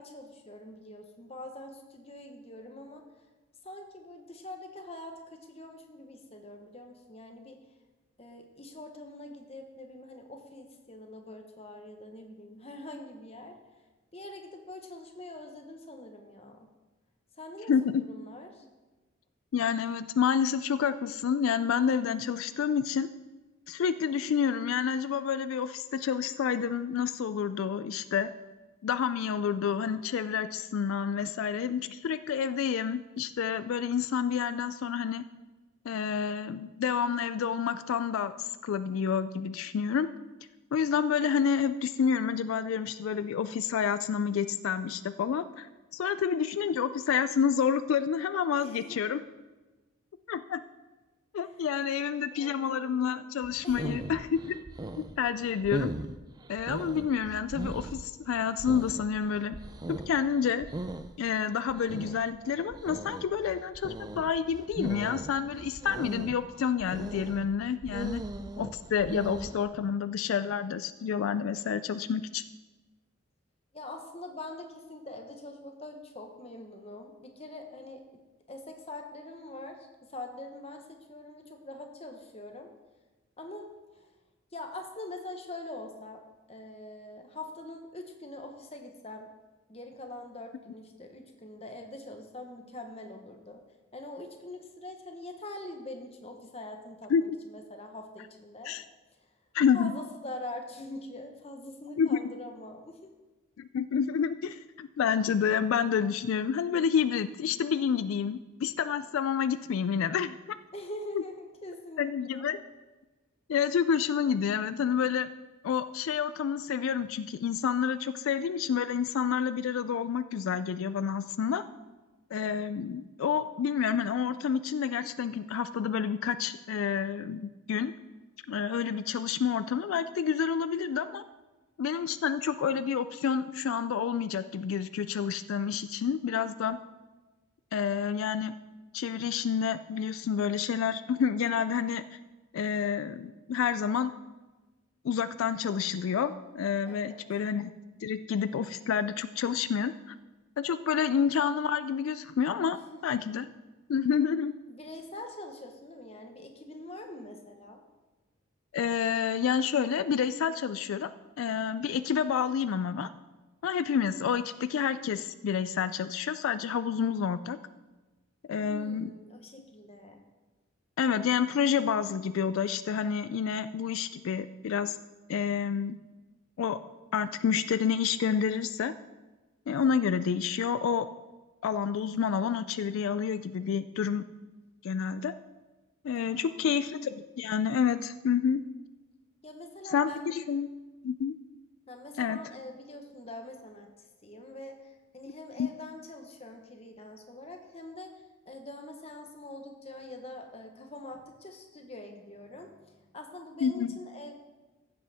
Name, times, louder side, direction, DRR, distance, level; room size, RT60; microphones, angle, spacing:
voice 1, 0.0-3.0 3.6-7.6 8.2-13.6 14.1-16.7 17.4-18.6 48.6-49.2 51.4-51.8 52.3-53.3 53.6-54.1 73.7-78.0 78.5-82.7 83.4-84.1 84.5-86.2 86.5-89.3 89.7-93.6 93.9-98.7 99.2-99.3 99.7-103.1 110.7-112.6 146.9-147.3 151.0-151.1 152.7-153.0 154.7-157.8 168.6-170.2 186.3-186.7 189.4-190.3 191.9-193.9 194.2-198.1 198.5-204.3, left 2 dB, 30° left, 4 dB, 1.0 m, -44 dB
voice 2, 17.7-18.0 19.5-23.1 23.7-28.3 28.8-35.2 35.9-40.1 40.7-45.7 45.9-49.2 50.3-50.6 51.3-54.6 55.0-55.9 56.5-59.6 59.9-60.7 61.2-68.2 68.6-72.4 97.1-97.2 98.7-98.8 99.5-99.9 102.0-102.2 103.6-110.4 112.0-112.6 113.5-115.3 115.6-121.6 122.3-127.9 128.5-131.2 131.8-136.8 137.7-138.5 138.9-142.0 142.5-144.1 145.0-147.7 148.0-150.1 150.6-152.8 153.0-153.5 153.9-154.6 158.7-161.1 161.4-163.1 163.6-167.6 168.5-169.1 171.0-175.0 175.3-176.0 176.6-176.8 177.1-178.9 179.7-181.1 181.6-184.3 184.8-185.4 186.0-188.6 189.9-190.7 191.0-191.4 192.2-192.4 195.6-195.7 203.6-204.0, left 7 dB, 85° left, 13 dB, 0.3 m, -29 dB
sound 1, 53.4-69.6, right 2 dB, 20° right, 0.4 m, -39 dB
15.0 x 7.7 x 3.5 m, 1.2 s
head